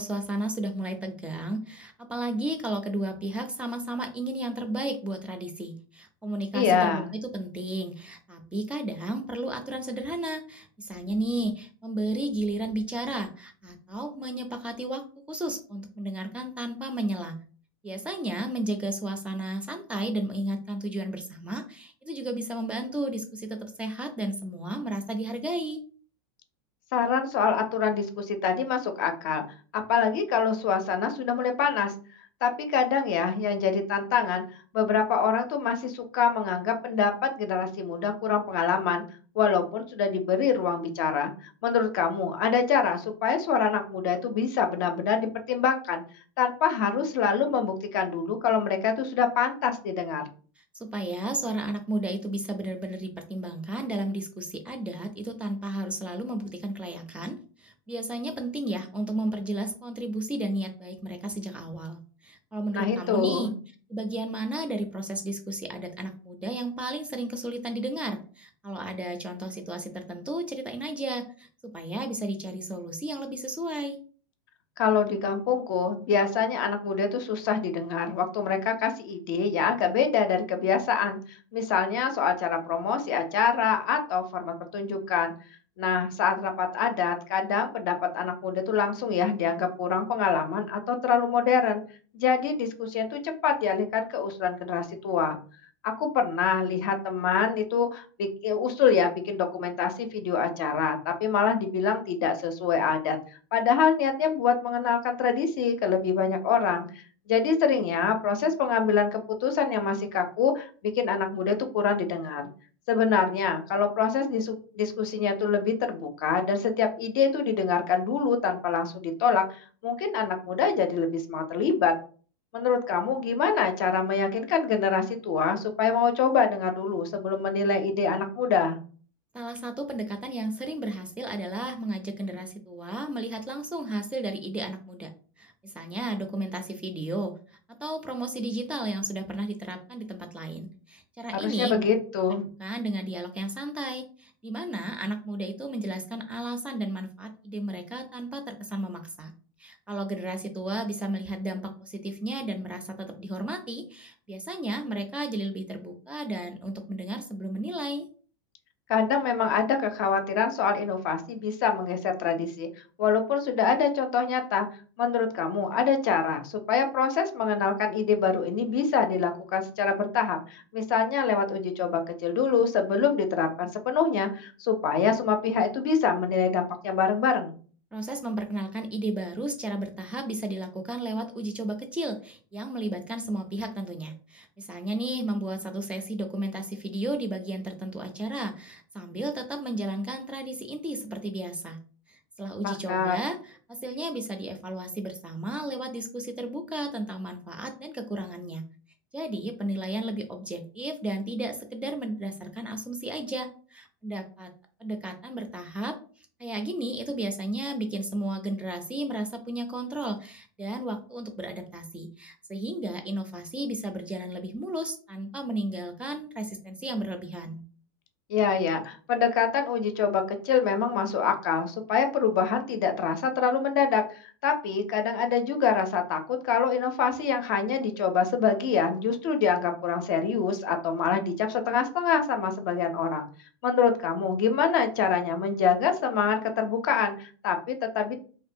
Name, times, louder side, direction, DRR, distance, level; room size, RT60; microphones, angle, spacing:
voice 1, 0.0-17.4 17.8-25.8 50.8-63.5 63.9-71.5 71.7-74.0 129.3-135.1 135.4-137.4 137.8-141.8 142.6-149.3 149.6-158.1 177.9-191.8 192.1-198.7 199.1-204.5 204.8-206.0 206.4-217.7, right 1 dB, 10° right, 6 dB, 0.4 m, -33 dB
voice 2, 6.5-7.1 26.9-29.4 29.7-31.9 32.4-34.4 34.7-39.0 39.4-41.3 41.6-46.0 46.4-50.3 62.7-63.5 74.8-85.3 85.8-91.8 92.1-95.4 95.8-103.2 103.5-112.5 112.9-121.9 122.5-128.8 141.3-142.4 158.9-162.7 163.0-164.7 165.0-177.6 192.6-193.2 218.3-233.3 233.6-238.1, left 6 dB, 65° left, 7 dB, 0.5 m, -25 dB
2.6 x 2.1 x 2.5 m, 0.40 s
supercardioid pair, 125°, 11 cm